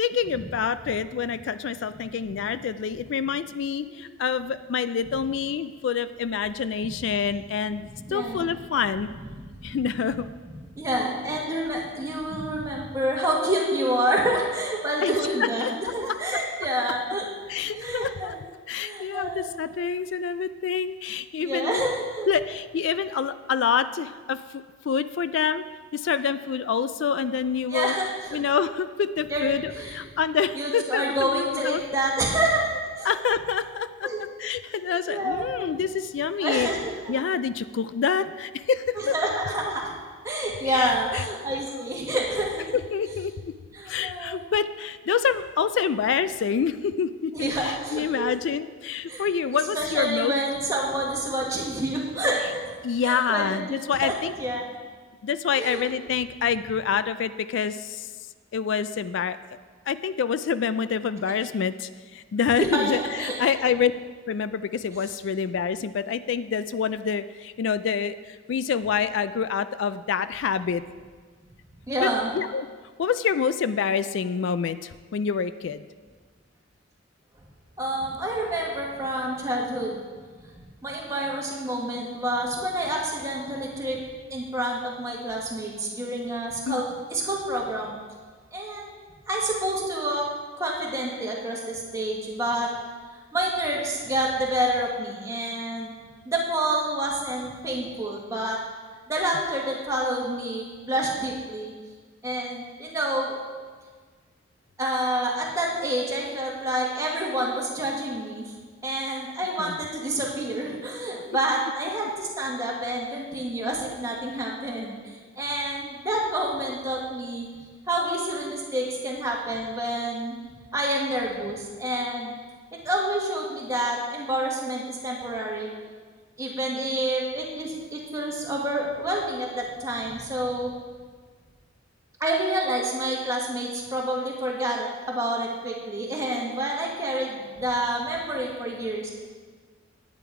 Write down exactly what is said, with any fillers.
Thinking about it, when I catch myself thinking narratively, it reminds me of my little me, full of imagination and still full of fun. You know, Yeah, and rem- you will remember how cute you are while doing that. Yeah. you have the settings and everything. You even Yeah. like you even a, a lot of f- food for them. You serve them food also, and then you will, Yeah. you know, put the You're, food on the you are on the going to stove. eat that. And I was like, mmm, this is yummy. Yeah, did you cook that? Yeah, I see. But those are also embarrassing. Yeah. Can you imagine? For you, what was your Especially most? when someone is watching you. Yeah, When, that's why I think yeah. that's why I really think I grew out of it because it was embar. I think there was a moment of embarrassment that Yeah. I I really remember because it was really embarrassing. But I think that's one of the you know the reason why I grew out of that habit. But yeah, Yeah. what was your most embarrassing moment when you were a kid? Um, I remember from childhood, my embarrassing moment was when I accidentally tripped in front of my classmates during a school, school program. And I supposed to walk confidently across the stage, but my nerves got the better of me, and the fall wasn't painful, but the laughter that followed me blushed deeply. And you know, uh, at that age, I felt like everyone was judging me, and I wanted to disappear. But I had to stand up and continue as if nothing happened. And that moment taught me how easily mistakes can happen when I am nervous. And it always showed me that embarrassment is temporary, even if it is it feels overwhelming at that time. So I realized my classmates probably forgot about it quickly, and while I carried the memory for years,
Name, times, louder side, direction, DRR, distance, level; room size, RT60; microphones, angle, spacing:
voice 1, 0.0-9.1 9.6-10.3 15.0-15.9 17.5-18.3 18.7-21.8 22.3-25.7 25.9-27.9 28.3-31.8 33.1-34.1 34.4-36.7 37.1-39.1 40.7-41.2 42.9-43.5 43.9-50.3 52.8-54.3 55.2-58.1 58.5-59.4 59.9-63.9 64.3-70.8 72.0-72.7 73.0-75.8 86.7-86.8 109.6-109.8, left 7 dB, 70° left, 14 dB, 0.3 m, -27 dB
voice 2, 8.1-8.5 9.7-9.8 10.8-17.3 17.7-18.4 18.7-19.5 21.4-22.3 27.7-28.4 29.3-29.5 29.7-30.1 30.5-32.7 33.0-33.1 34.0-34.2 35.1-35.7 36.4-36.9 39.0-39.9 40.2-42.7 43.7-44.4 47.3-48.4 49.1-49.2 49.7-52.7 53.0-54.6 55.5-55.9 62.6-63.4 71.9-72.3 77.8-80.0 80.4-80.5 80.8-84.0 84.3-88.0 88.5-88.9 89.3-90.3 90.6-92.7 93.3-95.9 96.2-98.6 99.1-101.7 102.2-103.4 104.8-108.5 108.8-117.5 117.9-120.3 120.7-122.4 122.8-125.7 126.4-130.7 132.2-139.1, right 1 dB, 15° right, -2 dB, 1.6 m, -28 dB
10.0 x 9.1 x 4.8 m, 1.5 s
head